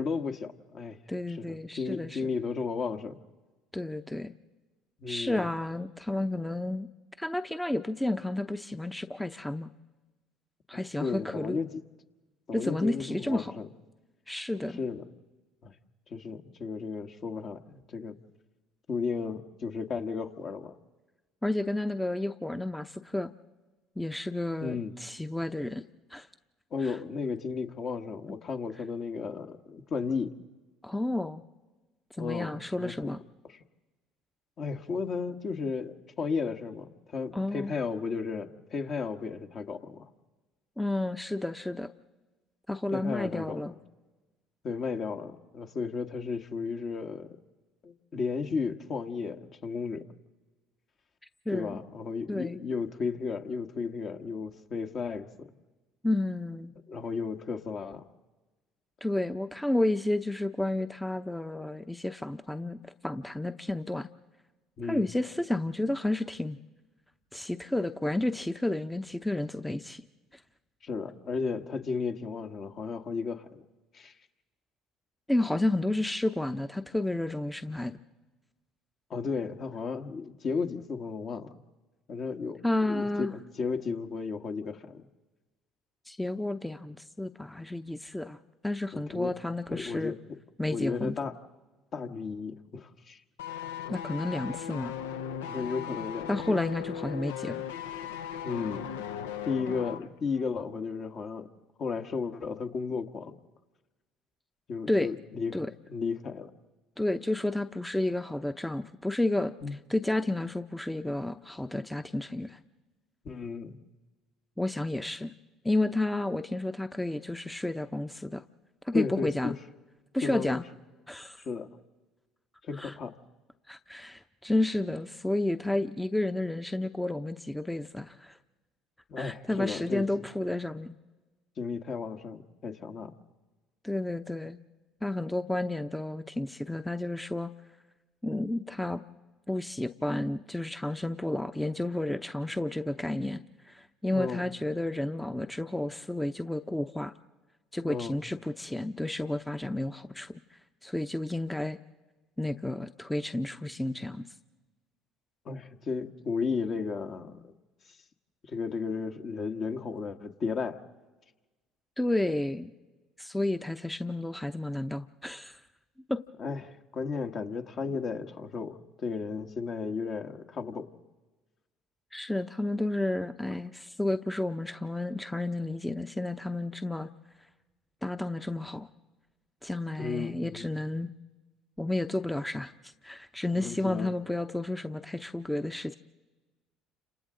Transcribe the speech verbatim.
都不小，哎，对对是的，对，是的，精是的，精力都这么旺盛，对对对，是嗯，啊，他们可能看他平常也不健康，他不喜欢吃快餐嘛，还喜欢喝对，可乐，早就精这早就精力怎么能体力这么好？旺盛，是的，是的，哎，真是这个这个说不上来，这个注定就是干这个活儿的嘛，而且跟他那个一伙儿的马斯克也是个嗯。奇怪的人。哦呦，那个精力可旺盛，我看过他的那个传记，哦，怎么样？嗯，说了什么？他不是，哎，说他就是创业的事儿嘛，他 哦，PayPal 不就是 PayPal 不也是他搞的吗嗯，是的，是的，他后来卖？PayPal 他掉了。搞的，对，卖掉了，呃所以说他是属于是连续创业成功者，对是，吧？然后又又对，又推特，又推特，又 SpaceX，嗯，然后又特斯拉，对，我看过一些就是关于他的一些访谈访谈的片段，他有些嗯。思想，我觉得还是挺奇特的。果然，就奇特的人跟奇特人走在一起。是的，而且他精力也挺旺盛的，好像有好几个孩子。那个好像很多是试管的，他特别热衷于生孩子。哦，对，他好像结过几次婚，我忘了，反正有结他结过几次婚，有好几个孩子。结过两次吧，还是一次啊？但是很多他那个我我觉是我没我觉得结婚的，大大于一，那可能两次嘛。那有可能两次。但后来应该就好像没结了。嗯，第一个第一个老婆就是好像后来受不了他工作狂，就就对离开对离开了。对，就说他不是一个好的丈夫，不是一个对家庭来说不是一个好的家庭成员。嗯，我想也是，因为他我听说他可以就是睡在公司的，他可以对对，不回家，就是不需要家，是的是是的，真可怕。真是的。所以他一个人的人生就过了我们几个辈子啊，哎，他把是的，时间都这精铺在上面。精力太旺盛了，太强大了。对对对，他很多观点都挺奇特。他就是说，嗯，他不喜欢就是长生不老研究或者长寿这个概念，因为他嗯觉得人老了之后思维就会固化，就会停滞嗯不前，对社会发展没有好处，所以就应该那个推陈出新这样子。哎，这鼓励这个这个这个这个人人口的迭代，对，所以他才生那么多孩子吗？难道？哎，关键感觉他也得长寿，这个人现在有点看不懂。是，他们都是，哎，思维不是我们常人常人能理解的。现在他们这么搭档的这么好，将来也只嗯能，我们也做不了啥，只能嗯，希望他们只能不要做出什么太出格的事情。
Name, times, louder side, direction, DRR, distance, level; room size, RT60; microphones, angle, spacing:
voice 1, 0.0-1.0 1.4-3.2 5.0-5.5 10.7-11.7 12.5-13.7 14.8-15.0 15.6-15.7 16.1-18.2 18.9-20.8 24.6-24.9 26.7-30.3 32.2-33.1 33.5-33.6 34.6-40.1 42.9-43.6 44.6-47.3 47.8-50.0 51.5-55.5 56.9-58.1 64.8-65.1 70.8-73.6 73.9-74.1 79.1-81.6 82.1-85.0 88.9-89.3 89.7-90.2 90.7-91.4 91.9-93.2 95.5-96.6 98.4-98.9 99.5-101.5 101.8-103.3 104.7-105.6 105.9-106.5 109.6-109.7 113.2-113.8 118.9-119.5 120.2-120.6 121.4-121.8 122.6-123.2 129.1-130.1 131.6-133.1 144.1-144.4 147.8-148.1 155.4-157.5 158.5-160.8 166.4-170.9 180.0-180.7 183.5-184.1, left 5 dB, 50° left, 6 dB, 1.5 m, -34 dB
voice 2, 1.1-2.3 3.7-4.3 5.1-6.9 7.2-9.7 10.7-11.6 12.5-13.5 14.3-14.8 21.4-23.3 24.0-25.8 26.1-26.3 26.8-27.0 30.8-31.4 32.2-33.2 37.3-37.7 40.8-41.9 42.7-43.7 51.5-51.8 52.3-52.6 56.0-56.7 59.0-64.1 64.8-66.6 67.3-70.0 70.3-70.4 75.3-77.9 82.6-83.3 86.1-88.4 88.6-90.1 90.6-91.2 93.9-95.0 96.3-97.6 104.9-105.1 105.5-105.7 107.0-109.5 109.9-112.6 114.6-115.3 115.6-118.4 118.8-119.5 120.1-120.6 121.1-121.4 122.8-122.9 123.7-128.4 129.2-131.0 133.8-134.6 135.0-137.5 138.2-139.0 139.5-147.1 147.7-151.8 152.4-154.3 162.0-162.7 163.2-165.6 166.1-166.2 172.1-177.1 178.0-178.9 179.6-181.1 181.8-185.9, left 1 dB, 5° left, 10 dB, 0.7 m, -31 dB
sound 1, 93.4-100.1 100.3-100.5, left 9 dB, 85° left, 0.8 m, -37 dB
30.0 x 27.0 x 3.8 m, 1.2 s
hypercardioid pair, 65°, 0 cm